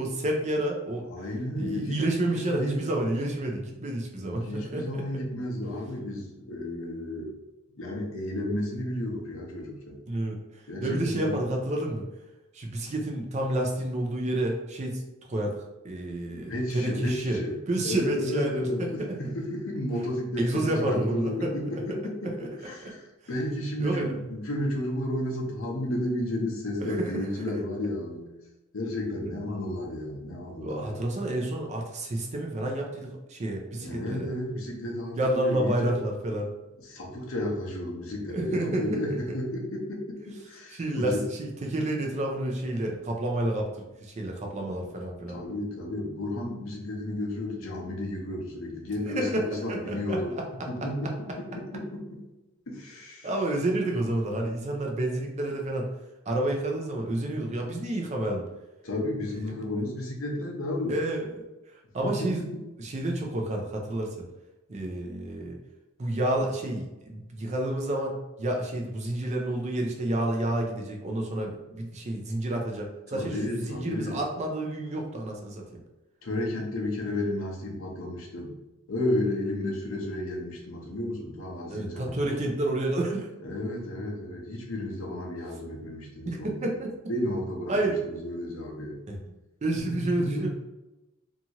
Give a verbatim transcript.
O sert yara, o Aynen i- öyle. iyileşmemiş yara hiçbir zaman iyileşmedi, gitmedi hiçbir zaman. Hiçbir zaman gitmezdi abi. Biz e, yani eğlenmesini biliyorduk ya çocukça. Evet. Ya bir de şey Gerçekten yapardık hatırladın mı? Şu bisikletin tam lastiğinin olduğu yere şey koyardık. Eee pet şişe, teneke pet şişe. şişe. Pet şişe, Evet, pet şişe evet, aynen. evet. Egzoz Motosikletleri yapardık çıkartırdık. onunla. Belki şimdi Yok. şu, şöyle çocuklar oynasa tahammül edemeyeceğimiz sesler, demeçler var ya abi. Gerçekten ne anılar ya, ne anılar ya. Hatırlasana en son artık ses sistemi falan yaptıydık şeye, Evet bisikletlere. evet, bisiklete artık böyle Yanlarına iyice bayraklar falan. sapıkça yaklaşıyorduk bisiklete ya böyle. Şey, lastik, Evet. şey, tekerleğin etrafını şeyle, kaplamayla kaptık, şeyle kaplamalar falan filan. Tabii tabii. Burhan bisikletini götürüyordu. Camide yıkıyordu sürekli. Kendi ıslak ıslak biniyordu. Ama özenirdik o zamanlar. Hani insanlar benzinliklere de falan araba yıkadığı zaman özeniyorduk. Ya biz niye yıkamayalım? Tabii bizim takımımız bisikletlerdi abi. Ee, ama şey, şeyden çok korkardık hatırlarsın. Ee, bu yağla şey yıkadığımız zaman ya şey bu zincirlerin olduğu yer işte yağ yağ gidecek. Ondan sonra bir şey zincir atacak. Zaten şu Tabii zincirimiz tabii. atmadığı gün yoktu anasını satayım. Törekent'te bir kere benim lastiğim patlamıştı. Öyle elimde süre süre gelmiştim, hatırlıyor musun? Ta Evet, ta Sincan'a kadar. törekentler oraya kadar. Evet evet evet. Hiçbiriniz de bana bir yardım etmemiştiniz orada. Beni orada Hayır. bırakmıştınız öylece abi ya. Ya şimdi şöyle düşünün.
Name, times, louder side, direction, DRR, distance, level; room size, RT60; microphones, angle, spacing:
voice 1, 0.0-1.1 1.6-5.0 10.1-10.4 10.8-12.0 12.5-15.0 15.3-15.5 15.8-17.4 17.7-18.7 20.4-21.5 22.4-22.5 22.8-22.9 23.8-24.1 26.8-27.2 30.6-34.3 35.2-36.5 38.3-39.2 40.7-45.4 49.1-50.2 53.2-55.9 56.3-58.4 59.5-59.6 60.9-61.3 61.9-62.4 62.8-64.3 64.7-65.6 66.0-75.8 81.7-83.3 86.2-86.9 87.7-88.0 89.1-89.2 89.6-90.5, right 1 dB, 35° right, 1 dB, 0.4 m, -29 dB
voice 2, 1.1-3.0 4.5-7.3 7.8-10.0 10.7-11.4 16.5-17.6 17.8-28.3 28.7-31.0 33.8-36.0 36.8-41.3 45.3-50.4 50.7-52.2 52.7-53.3 58.8-61.0 62.2-62.6 73.1-74.2 76.2-78.6 78.9-82.4 83.4-86.7 87.1-87.7 88.0-89.0 89.9-90.5, left 1 dB, 70° left, 0 dB, 0.7 m, -32 dB
2.8 x 2.4 x 2.8 m, 1.0 s
head